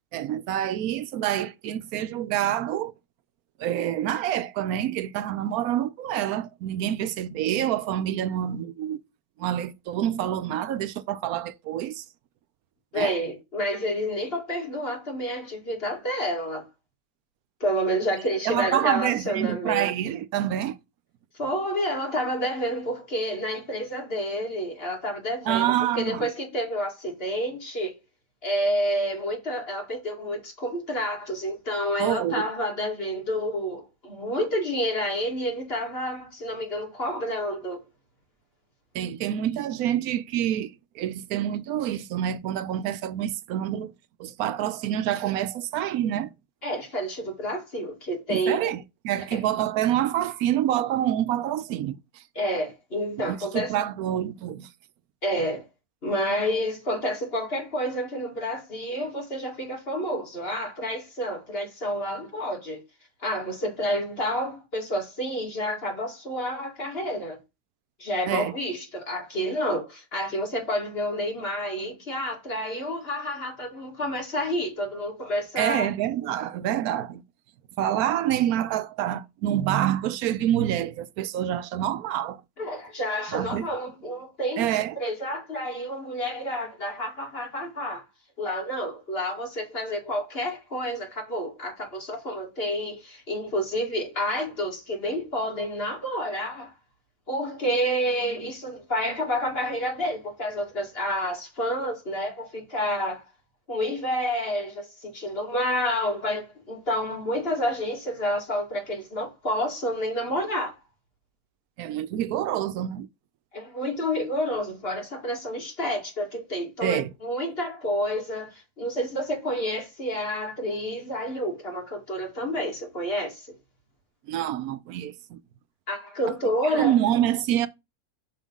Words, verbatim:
É, mas aí isso daí tinha que ser julgado é, na época, né, em que ele estava namorando com ela. Ninguém percebeu, a família não, não, não alertou, não falou nada, deixou para falar depois, né? É, mas eles nem para perdoar também a dívida dela. Pelo menos já que eles Ela tiveram estava devendo para relacionamento. ele também. Foi, ela estava devendo porque na empresa dele, ela estava devendo, porque Ah, depois que teve o acidente, é, muita, ela perdeu muitos contratos, então ela oh, estava devendo muito dinheiro a ele e ele estava, se não me engano, cobrando. tem, tem muita gente que eles têm muito isso, né? Quando acontece algum escândalo, os patrocínios já começam a sair, né? É diferente do Brasil, que tem. Diferente. Aqui bota até no assassino, bota um, um patrocínio. É, então Um acontece. estuprador e tudo. É, mas acontece qualquer coisa aqui no Brasil, você já fica famoso. Ah, traição, traição lá não pode. Ah, você trai tal pessoa assim, já acaba a sua carreira. Já é mal É, visto. Aqui não. Aqui você pode ver o Neymar aí que ah, traiu, hahaha, todo mundo começa a rir, todo mundo começa é, é a. verdade, é verdade. Falar, Neymar tá, tá num barco cheio de mulheres, as pessoas já acham normal. Já acha Às vezes- normal, não, não tem É, surpresa, ah, traiu uma mulher grávida, hahaha. Lá não, lá você fazer qualquer coisa, acabou, acabou sua fama. Tem, inclusive, idols que nem podem namorar, porque isso vai acabar com a carreira dele, porque as outras, as fãs, né, vão ficar com inveja, se sentindo mal, vai... Então, muitas agências, elas falam para que eles não possam nem namorar. é muito rigoroso, né? É muito rigoroso, fora essa pressão estética que tem. Então, é É, muita coisa. Não sei se você conhece a atriz Ayu, que é uma cantora também. Você conhece? não, não conheço. A Pelo cantora, nome assim,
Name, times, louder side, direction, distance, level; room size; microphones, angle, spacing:
voice 1, 0.1-2.9 3.6-9.0 9.4-12.0 12.9-13.2 18.4-20.8 25.5-26.3 32.0-32.5 38.9-43.9 44.2-46.3 48.3-52.2 53.2-54.7 68.3-68.5 75.6-77.2 77.8-82.4 83.3-83.7 84.6-85.0 111.8-113.1 116.8-117.1 124.3-125.4 126.6-127.7, right 11 dB, 90° right, 1.1 m, -27 dB
voice 2, 12.9-16.6 17.6-19.9 21.3-27.9 28.4-37.8 46.6-48.7 49.3-49.4 52.4-53.7 55.2-55.6 56.0-62.8 63.2-67.4 68.0-75.9 82.6-84.7 85.0-88.0 88.4-96.7 97.3-103.2 103.7-110.7 113.5-123.6 125.9-127.0, equal, 40° left, 2.5 m, -29 dB
6.5 x 3.6 x 5.4 m
omnidirectional pair, 1.5 m